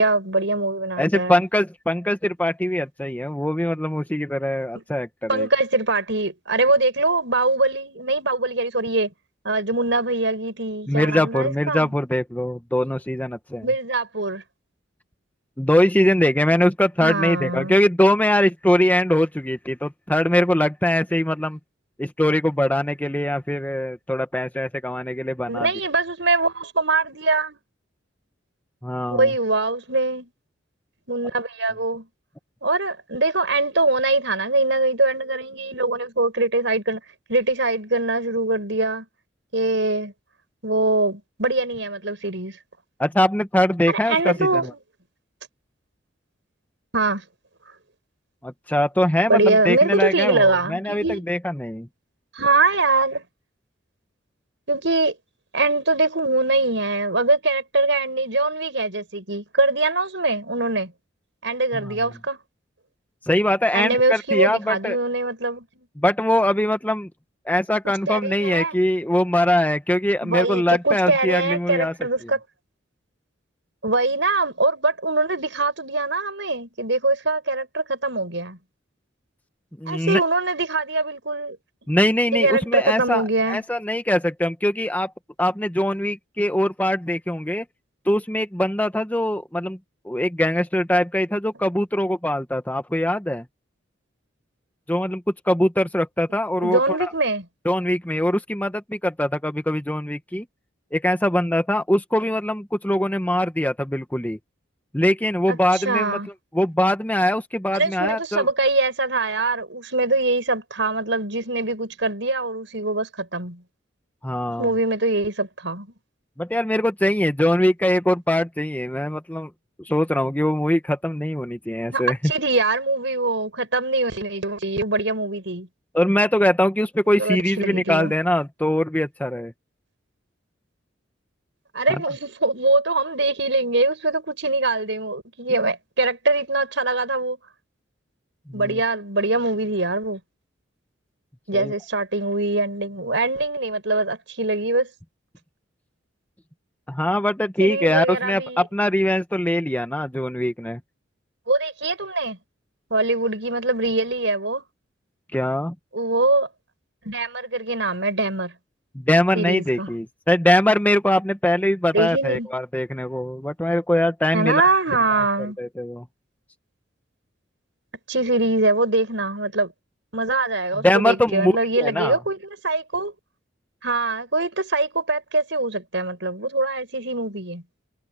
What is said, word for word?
क्या बढ़िया मूवी ऐसे बनाता है। पंकज पंकज त्रिपाठी भी अच्छा ही है, वो भी मतलब उसी की तरह अच्छा एक्टर है। पंकज त्रिपाठी, अरे वो देख लो बाहुबली, नहीं बाहुबली कह रही, सॉरी ये अ, जो मुन्ना भैया की थी, क्या नाम था मिर्जापुर इसका। मिर्जापुर देख लो, दोनों सीजन अच्छे हैं। मिर्जापुर। दो ही सीजन देखे मैंने, उसका थर्ड नहीं देखा हाँ। क्योंकि दो में यार स्टोरी एंड हो चुकी थी, तो थर्ड मेरे को लगता है ऐसे ही मतलब स्टोरी को बढ़ाने के लिए या फिर थोड़ा पैसे ऐसे कमाने के लिए बना दी। नहीं बस उसमें वो उसको मार दिया, वही हाँ। हुआ उसमें, मुन्ना भैया को। और देखो एंड तो होना ही था ना, कहीं ना कहीं तो एंड करेंगे ही, लोगों ने उसको क्रिटिसाइड करना क्रिटिसाइड करना शुरू कर दिया कि वो बढ़िया नहीं है मतलब सीरीज। अच्छा आपने थर्ड देखा है अरे उसका एंड तो, सीजन? हाँ अच्छा तो है मतलब बढ़िया, मेरे देखने को तो लायक है ठीक वो, लगा मैंने अभी तक क्योंकि, देखा नहीं। हाँ यार, क्योंकि एंड तो देखो होना ही है, अगर कैरेक्टर का एंड नहीं, जॉन विक है जैसे कि कर दिया ना उसमें उन्होंने, एंड कर दिया हाँ उसका, सही बात है, एंड एंड में कर उसकी वो दिया दिखा बट दी उन्होंने मतलब, बट वो अभी मतलब ऐसा कुछ कंफर्म नहीं टेलिंग है है। कि वो मरा है, क्योंकि मेरे को वही तो लगता कुछ है कह उसकी रहे अगली हैं मूवी आ कैरेक्टर सकती उसका, है। वही ना। और बट उन्होंने दिखा तो दिया ना हमें कि देखो इसका कैरेक्टर खत्म हो गया है, ऐसे ही न, उन्होंने दिखा दिया बिल्कुल नहीं नहीं कि नहीं, उसमें कैरेक्टर खत्म ऐसा हो गया है। ऐसा नहीं कह सकते हम, क्योंकि आप आपने जॉन विक के और पार्ट देखे होंगे, तो उसमें एक बंदा था जो मतलब एक गैंगस्टर टाइप का ही था जो कबूतरों को पालता था, आपको याद है? जो मतलब कुछ कबूतर से रखता था और वो जॉन थोड़ा विक में, जॉन वीक में, और उसकी मदद भी करता था कभी कभी जॉन वीक की। एक ऐसा बंदा था, उसको भी मतलब कुछ लोगों ने मार दिया था बिल्कुल ही, लेकिन वो बाद अच्छा, में मतलब वो बाद में आया, उसके बाद अरे में उसमें आया तो जब। सबका ही ऐसा था यार, उसमें तो यही सब था मतलब, जिसने भी कुछ कर दिया और उसी को बस खत्म, हाँ मूवी में तो यही सब था। बट यार मेरे को चाहिए जॉन वीक का एक और पार्ट चाहिए, मैं मतलब सोच रहा हूँ कि वो मूवी खत्म नहीं होनी चाहिए हाँ, ऐसे। अच्छी थी यार मूवी, वो खत्म नहीं होनी चाहिए, वो बढ़िया मूवी थी, और मैं तो कहता हूँ कि उस पे कोई तो अच्छी सीरीज भी लगी थी। निकाल देना तो और भी अच्छा रहे। अरे है वो, ना? वो वो तो हम देख ही लेंगे, उसमें तो कुछ ही निकाल देंगे वो, क्योंकि हमें कैरेक्टर इतना अच्छा लगा था वो, हम्म, बढ़िया बढ़िया मूवी थी यार वो, सही। जैसे स्टार्टिंग हुई एंडिंग एंडिंग नहीं मतलब बस अच्छी लगी बस, हाँ बट ठीक है सीरीज यार, वगैरह उसने अप, भी। अपना रिवेंज तो ले लिया ना जॉन वीक ने। वो देखी है तुमने, हॉलीवुड की मतलब रियली है वो क्या? वो डैमर करके नाम है, डैमर डैमर नहीं सीरीज का। देखी शायद, डैमर मेरे को आपने पहले भी बताया देखी था एक नहीं बार देखने को, बट मेरे को यार टाइम है ना, मिला नहीं, फिर काम कर हाँ रहे थे वो। अच्छी सीरीज है वो, देखना मतलब मजा आ जाएगा उसको डैमर देख तो के, मतलब ये मूवी है ना? लगेगा कोई इतना साइको, हाँ कोई इतना साइकोपैथ कैसे हो सकता है, मतलब वो थोड़ा ऐसी सी मूवी है।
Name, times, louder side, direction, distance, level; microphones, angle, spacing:
voice 1, 0.0-1.4 5.3-9.1 9.4-11.9 13.6-14.4 17.0-17.8 25.5-27.6 29.1-30.3 31.1-32.1 32.6-37.0 37.3-39.1 39.5-40.1 40.6-42.6 43.9-44.8 46.9-47.2 49.3-51.2 52.4-53.2 54.7-55.2 55.5-60.9 61.4-62.4 63.7-65.9 68.1-68.7 70.2-72.4 73.8-78.6 79.9-81.6 82.3-83.6 96.6-97.5 105.5-106.3 107.7-113.6 114.6-115.9 121.9-125.7 127.2-128.1 131.7-137.4 138.5-140.2 141.5-144.9 147.6-148.6 151.5-152.4 152.9-154.6 155.9-156.5 157.0-158.5 159.3-159.9 161.9-162.5 164.3-165.6 168.1-169.7 170.1-172.4 172.6-173.1 173.8-177.6, right 2 dB, 65° right, 7.3 m, -22 dB
voice 2, 1.0-5.5 10.9-13.7 15.6-21.6 22.0-25.7 28.8-29.3 43.0-44.7 48.4-51.9 61.7-61.9 63.3-65.0 66.0-67.1 67.4-71.9 79.8-80.2 81.9-85.1 85.4-87.6 88.1-89.8 90.0-93.4 94.9-97.1 97.6-100.5 100.9-104.4 104.9-106.2 106.5-108.4 114.2-114.7 116.4-119.5 119.8-122.3 125.9-129.5 138.5-138.8 141.5-141.7 146.9-150.8 155.3-155.7 158.9-164.7 165.6-166.1 170.8-172.2, left 1 dB, 10° left, 1.1 m, -22 dB
head